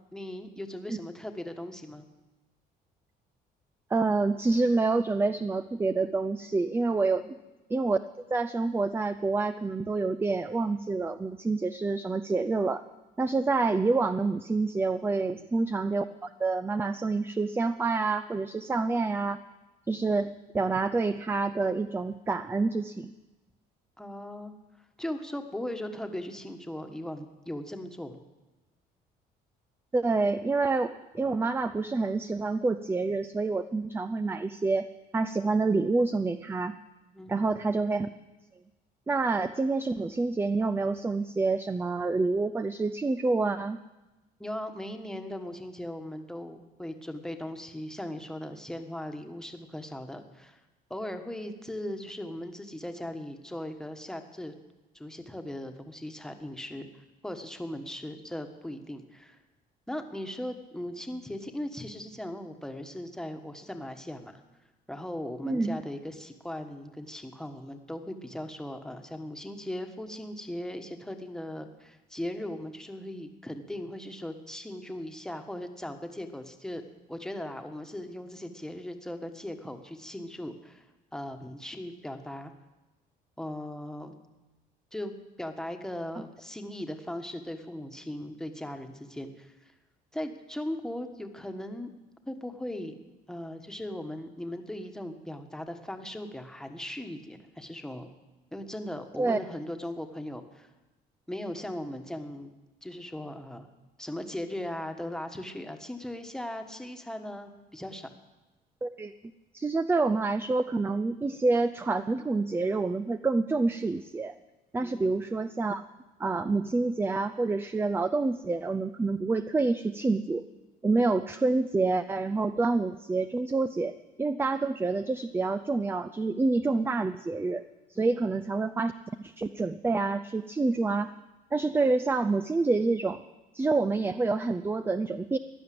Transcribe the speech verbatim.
你有准备什么特别的东西吗？呃，其实没有准备什么特别的东西，因为我有，因为我现在生活在国外，可能都有点忘记了母亲节是什么节日了。但是在以往的母亲节，我会通常给我的妈妈送一束鲜花呀，或者是项链呀，就是表达对她的一种感恩之情。啊，就说不会说特别去庆祝哦，以往有这么做吗？对，因为因为我妈妈不是很喜欢过节日，所以我通常会买一些她喜欢的礼物送给她，然后她就会很开心。那今天是母亲节，你有没有送一些什么礼物或者是庆祝啊？有啊，每一年的母亲节，我们都会准备东西，像你说的，鲜花礼物是不可少的。偶尔会自就是我们自己在家里做一个下这煮一些特别的东西，餐饮食，或者是出门吃，这不一定。那你说母亲节庆，因为其实是这样，因为我本人是在我是在马来西亚嘛，然后我们家的嗯一个习惯跟情况，我们都会比较说，呃，像母亲节、父亲节一些特定的节日，我们就是会肯定会去说庆祝一下，或者是找个借口，就我觉得啦，我们是用这些节日做个借口去庆祝，嗯，去表达，呃，就表达一个心意的方式，对父母亲、对家人之间。在中国有可能会不会呃，就是我们你们对于这种表达的方式会比较含蓄一点，还是说，因为真的我问了对，很多中国朋友，没有像我们这样，就是说呃，什么节日啊都拉出去啊庆祝一下，吃一餐呢，比较少。其实对我们来说，可能一些传统节日我们会更重视一些，但是比如说像啊、母亲节啊，或者是劳动节，我们可能不会特意去庆祝。我们有春节，然后端午节、中秋节，因为大家都觉得这是比较重要，就是意义重大的节日，所以可能才会花时间去准备啊，去庆祝啊。但是对于像母亲节这种，其实我们也会有很多的那种电。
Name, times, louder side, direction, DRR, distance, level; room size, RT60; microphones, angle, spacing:
voice 1, 0.1-2.1 7.0-7.3 15.2-15.4 24.0-24.5 25.0-28.2 37.1-37.5 44.4-50.6 50.9-54.5 54.9-56.9 57.2-59.4 59.9-64.4 64.9-76.8 77.1-80.8 81.1-82.5 83.4-84.1 84.9-85.1 85.4-89.5 90.1-91.9 92.3-93.0 93.3-98.1 98.5-100.7 101.3-102.5 102.8-103.7 104.0-108.1 114.8-115.1 127.9-128.2, left 1 dB, 5° left, 6 dB, 1.4 m, -38 dB
voice 2, 3.9-7.3 7.7-8.0 8.3-12.8 13.2-19.4 19.9-23.1 29.9-34.9 35.1-36.8 37.3-38.1 39.1-43.8 65.4-65.8 99.2-99.4 108.8-109.1 109.5-114.3 114.7-115.8 116.2-120.4 120.8-127.6 127.9-128.9 129.2-131.1 131.5-133.2 133.5-135.4, right 3 dB, 15° right, 10 dB, 0.5 m, -27 dB
16.5 x 10.5 x 7.7 m, 1.1 s
cardioid pair, 110°, 17 cm